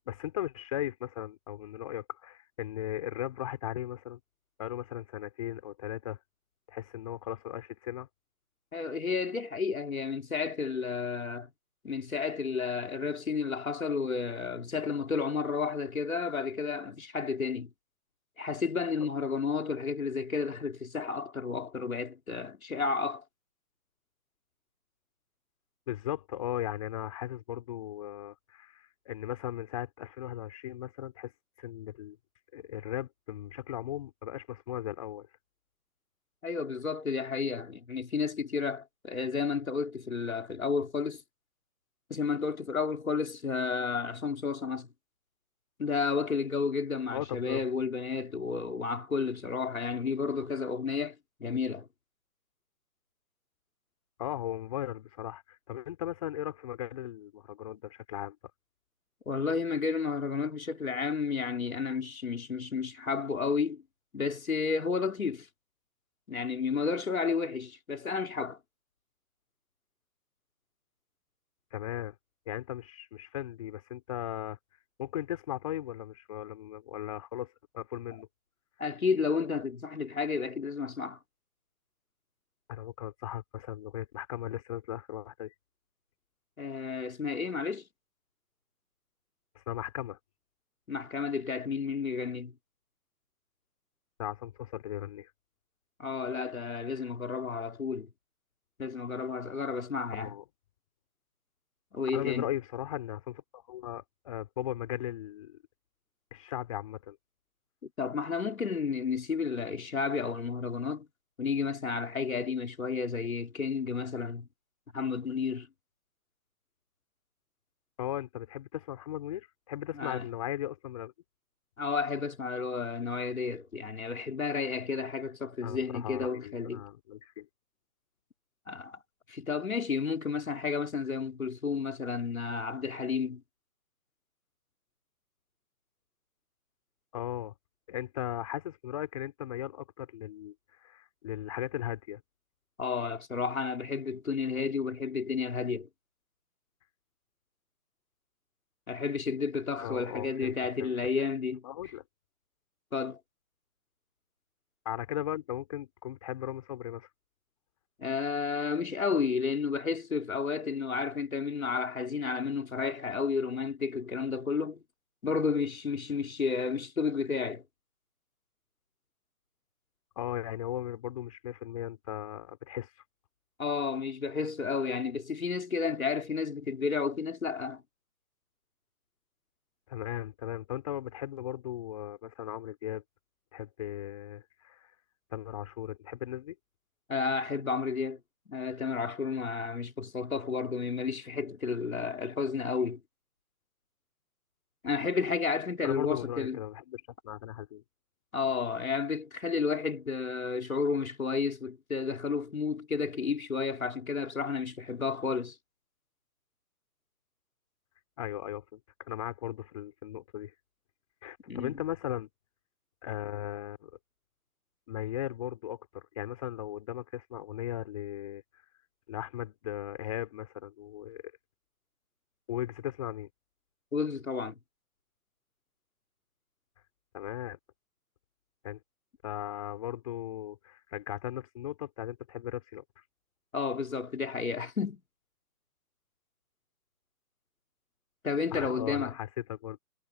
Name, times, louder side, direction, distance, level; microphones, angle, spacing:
voice 1, 0.0-4.2 4.6-6.2 6.7-8.1 25.9-31.3 31.6-32.2 32.5-35.3 47.1-47.7 54.2-55.4 55.7-58.4 71.7-72.1 72.5-74.6 75.0-78.3 82.7-85.5 89.5-90.2 94.2-95.3 100.1-100.4 102.1-105.6 106.3-107.2 118.0-121.1 125.6-127.5 137.1-137.5 137.9-140.5 140.8-142.2 149.8-150.9 151.6-152.0 154.8-157.1 170.2-172.9 179.9-183.0 183.5-184.9 185.3-186.6 195.8-197.8 208.2-208.8 209.1-210.5 211.2-212.3 213.0-214.0 214.9-218.4 219.1-221.2 222.5-223.3 227.1-227.6 228.6-228.8 229.2-232.8 238.5-239.8, left 13 dB, 20° left, 4.7 m, -37 dB
voice 2, 8.7-11.5 11.8-17.7 18.4-23.2 36.4-41.2 42.1-44.9 45.8-51.2 51.4-51.9 59.3-63.8 64.1-65.5 66.3-68.6 78.8-81.2 86.6-87.8 90.9-92.5 96.0-98.1 98.8-100.3 101.9-102.5 108.0-111.1 111.4-114.5 114.9-115.7 119.9-120.3 121.8-126.8 128.7-129.0 129.3-133.4 142.8-145.9 148.9-151.9 152.9-153.2 158.0-164.8 165.2-167.6 173.6-177.8 187.1-188.2 188.5-193.0 194.8-196.6 198.3-205.6 211.5-211.8 223.9-224.5 233.5-235.0 238.2-239.1, left 5 dB, 60° left, 3.9 m, -32 dB
hypercardioid pair, 170°, 47 cm